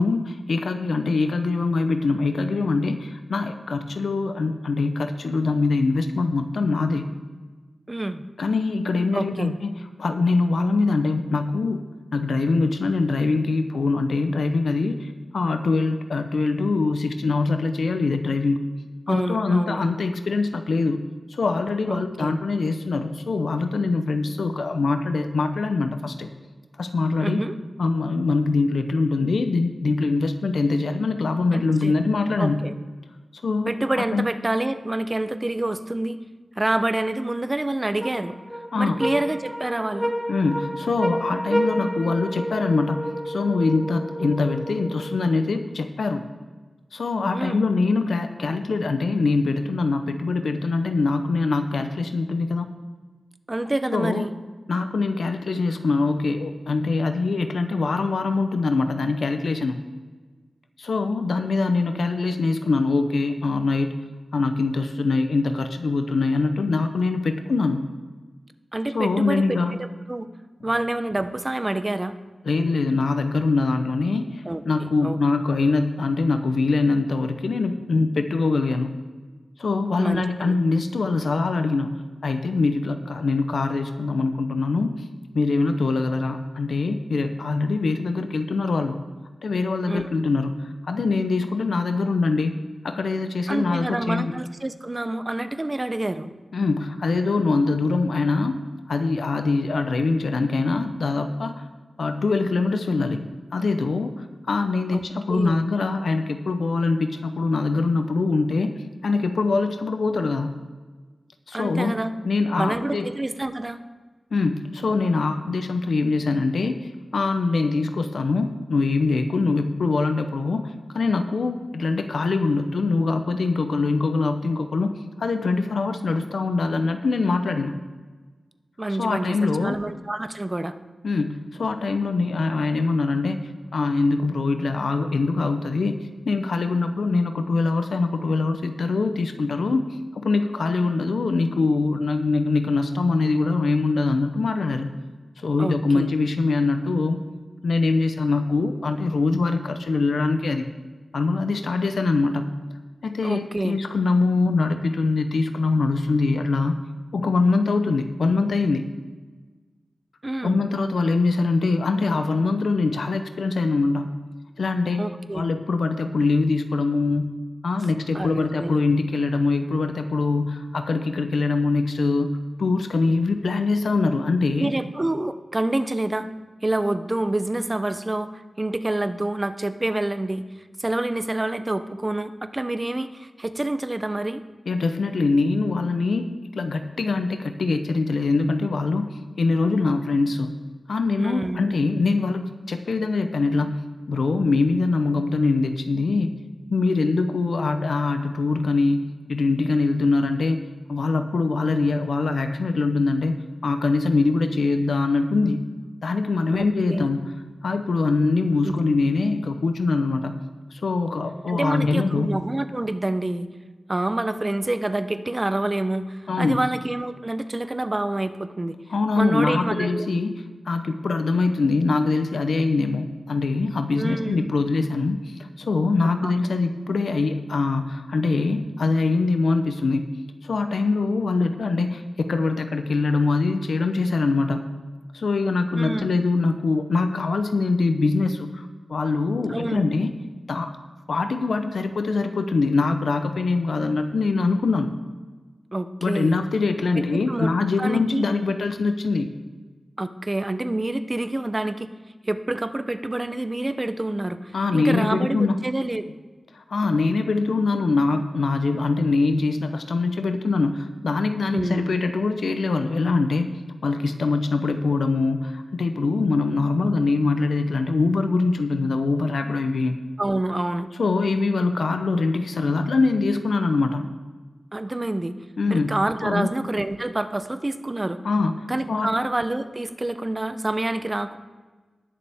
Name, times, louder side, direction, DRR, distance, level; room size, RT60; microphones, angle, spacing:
voice 1, 0.0-7.0 8.4-11.8 12.1-18.6 19.1-21.0 21.3-26.3 26.8-27.4 27.8-32.6 33.3-34.3 38.7-39.0 40.3-46.2 46.9-52.7 53.9-54.2 54.7-59.8 60.8-63.9 64.3-67.8 68.9-69.8 72.4-78.9 79.6-81.9 82.2-85.1 85.3-89.0 89.4-92.6 92.8-94.3 96.5-98.6 98.9-101.6 102.0-103.3 103.5-108.7 109.0-110.5 111.5-111.9 112.2-113.1 114.3-116.8 117.1-127.8 129.0-129.8 131.0-133.4 133.7-136.0 136.3-139.8 140.1-144.9 145.4-147.2 147.6-150.7 151.1-152.5 153.0-156.8 157.1-158.8 160.4-164.1 164.6-165.1 165.3-167.3 167.6-174.7 184.7-186.3 186.5-190.5 190.9-193.8 194.1-196.3 196.7-199.0 199.3-203.4 203.6-205.6 206.0-207.3 207.6-210.3 210.7-212.3 216.3-216.6 218.9-220.3 220.7-230.0 230.4-234.6 235.1-240.1 240.5-240.7 241.1-244.9 246.0-249.3 254.5-255.6 256.5-263.5 263.8-270.0 271.0-274.1 275.6-276.0 276.2-276.5 278.2-279.1, left 3 dB, 90° left, 7 dB, 0.7 m, -23 dB
voice 2, 7.9-8.3 9.1-9.6 19.1-19.9 21.9-22.4 27.2-27.5 31.5-32.0 32.4-32.7 33.7-36.2 36.6-38.4 38.8-40.1 47.3-47.6 53.5-54.3 68.7-70.3 70.6-72.2 74.5-74.6 75.0-75.2 80.0-80.6 89.9-90.0 93.5-96.3 104.9-105.6 111.5-112.1 112.6-113.8 128.8-130.7 145.6-146.1 153.2-153.8 160.2-160.6 165.0-165.4 168.1-168.8 174.6-176.3 176.6-180.5 180.8-184.4 191.2-191.7 206.5-207.1 208.6-208.8 211.5-213.5 213.9-218.8 219.1-220.1 224.0-224.5 226.0-226.3 235.7-236.0 239.5-239.8 245.7-246.4 247.0-247.5 247.8-248.2 250.0-251.9 252.2-256.0 261.5-262.0 270.2-270.9 274.7-275.3 275.7-278.2 278.7-281.4, right 1 dB, 30° right, 10 dB, 0.7 m, -27 dB
sound 1, 38.0-45.6, equal, 5° right, 1.9 m, -30 dB
19.0 x 6.9 x 3.5 m, 1.3 s
wide cardioid pair, 70°, 0 cm